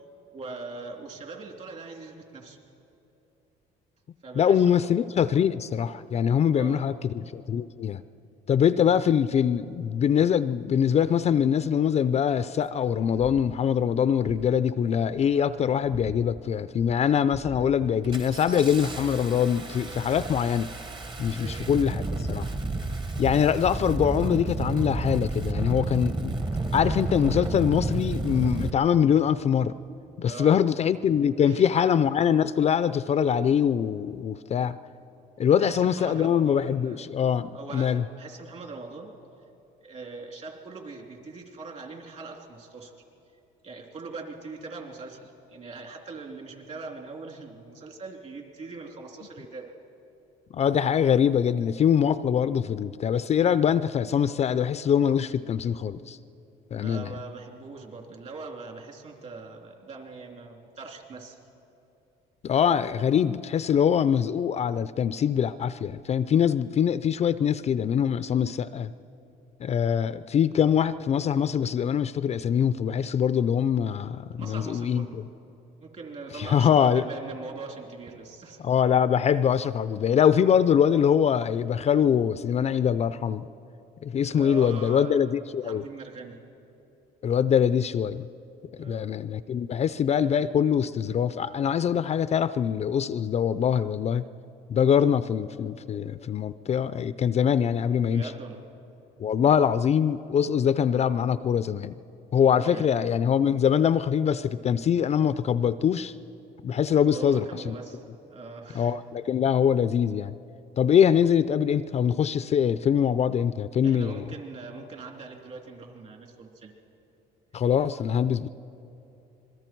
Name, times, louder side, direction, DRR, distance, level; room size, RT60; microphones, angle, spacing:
voice 1, 0.3-2.6 4.2-4.9 6.5-6.9 21.3-21.7 30.2-30.6 31.4-31.7 35.5-37.0 37.5-39.1 39.8-42.9 43.6-49.7 56.8-61.4 74.4-75.2 75.8-78.6 84.2-86.4 88.8-89.1 98.1-98.6 102.6-102.9 107.0-108.0 108.3-109.0 113.8-116.7, right 3 dB, 45° right, 1 dB, 3.3 m, -41 dB
voice 2, 4.4-8.0 8.5-20.7 21.2-22.5 23.2-26.4 26.7-29.7 30.2-34.8 35.4-38.0 50.5-56.2 56.7-57.1 62.4-68.9 69.6-75.2 76.4-77.0 78.6-83.5 84.0-85.8 87.2-88.3 88.8-94.2 94.7-98.3 99.2-101.9 102.3-106.2 106.6-107.8 108.7-110.3 110.8-114.3 117.5-118.5, left 8 dB, 40° left, 14 dB, 0.4 m, -23 dB
Engine starting, 12.4-12.5 13.2-13.5 14.2-14.5 14.9-15.4 15.8-16.4 16.8-17.0 17.3-28.7, right 2 dB, 30° right, 1.1 m, -32 dB
27.0 x 21.5 x 4.6 m, 2.9 s
cardioid pair, 110°, 17 cm